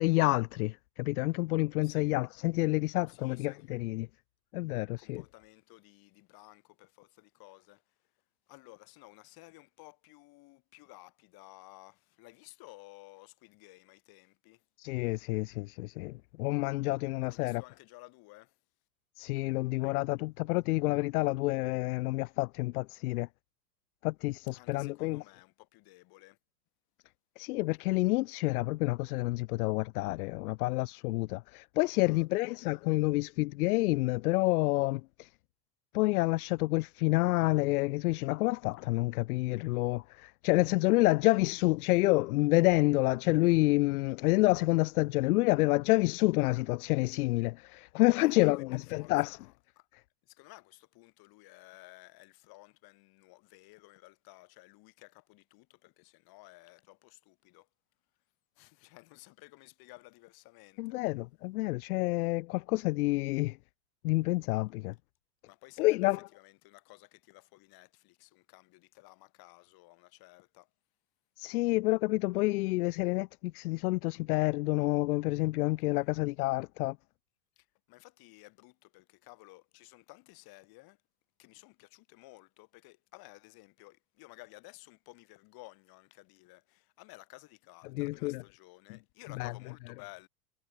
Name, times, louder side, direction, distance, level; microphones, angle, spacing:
voice 1, 0.0-4.1 4.5-5.2 14.8-17.6 19.2-23.3 24.0-25.2 27.4-35.3 35.9-49.5 60.8-63.6 64.0-64.9 65.8-66.3 71.4-77.0 87.8-88.4 88.9-89.0 89.3-89.6 89.9-90.0, left 20 dB, 65° left, 0.6 m, -28 dB
voice 2, 1.8-2.1 3.2-3.7 5.0-7.8 8.5-14.6 17.3-18.5 24.6-26.4 32.0-32.8 48.2-48.6 48.9-49.4 50.4-57.6 58.6-60.8 65.5-66.0 66.4-70.7 76.0-76.1 77.9-81.0 81.4-90.3, left 22 dB, 50° left, 6.7 m, -55 dB
hypercardioid pair, 105°, 48 cm